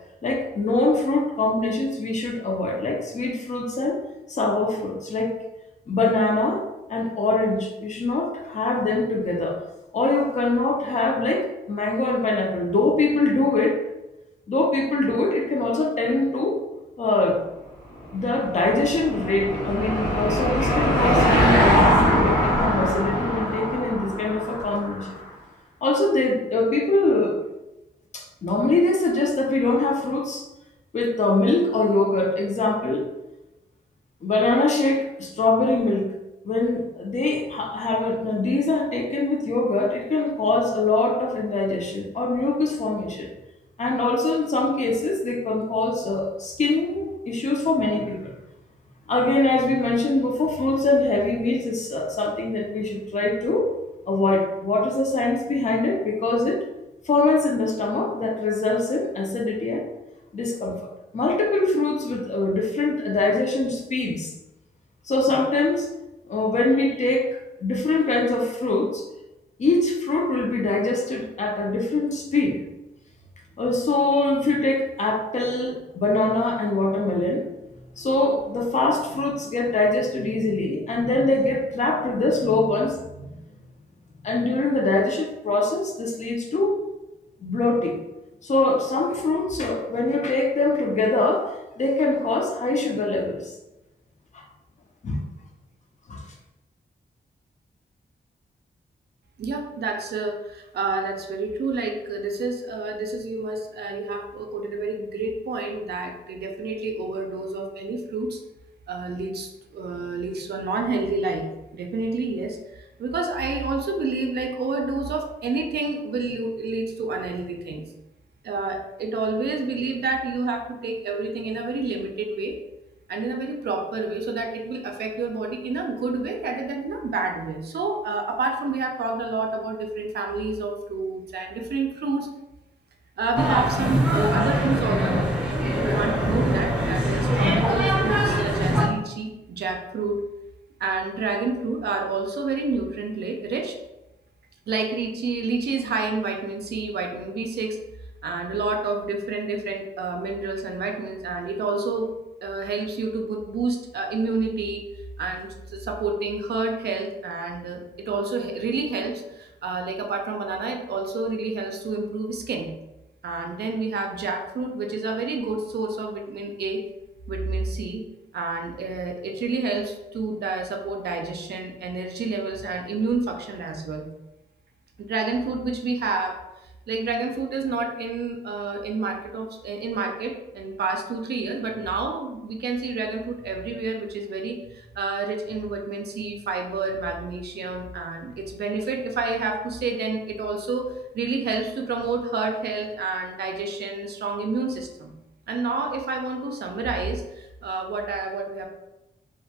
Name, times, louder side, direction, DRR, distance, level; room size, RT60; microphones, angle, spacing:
voice 1, 0.2-4.0 4.3-5.3 5.9-6.6 6.9-9.6 9.9-13.8 14.5-16.6 17.0-17.4 18.1-21.3 21.5-25.1 25.8-27.3 28.1-30.5 30.9-33.1 34.2-36.1 36.4-43.3 43.8-48.3 49.1-53.7 54.1-56.6 57.1-59.9 60.3-64.3 65.1-65.9 66.3-69.1 69.6-72.6 73.6-77.5 78.0-83.3 84.2-86.8 87.4-88.0 88.4-91.5 91.8-93.5 94.3-94.4 95.0-95.2 96.1-96.2, left 2 dB, 40° left, 1 dB, 0.5 m, -23 dB
Car passing by / Engine, 18.2-25.1, equal, 70° left, 1.0 m, -21 dB
voice 2, 99.4-108.4 108.9-117.8 118.4-122.6 123.1-132.3 133.2-140.2 140.8-143.8 144.7-147.8 148.2-152.1 152.4-154.8 155.2-162.7 163.2-166.8 167.3-168.0 168.3-174.1 175.0-176.4 176.9-195.1 195.5-198.7, right 3 dB, 70° right, 4 dB, 0.4 m, -29 dB
sound 1, 133.4-138.9, equal, 5° right, 0.6 m, -22 dB
2.2 x 2.1 x 2.7 m, 0.94 s
wide cardioid pair, 95°, 18 cm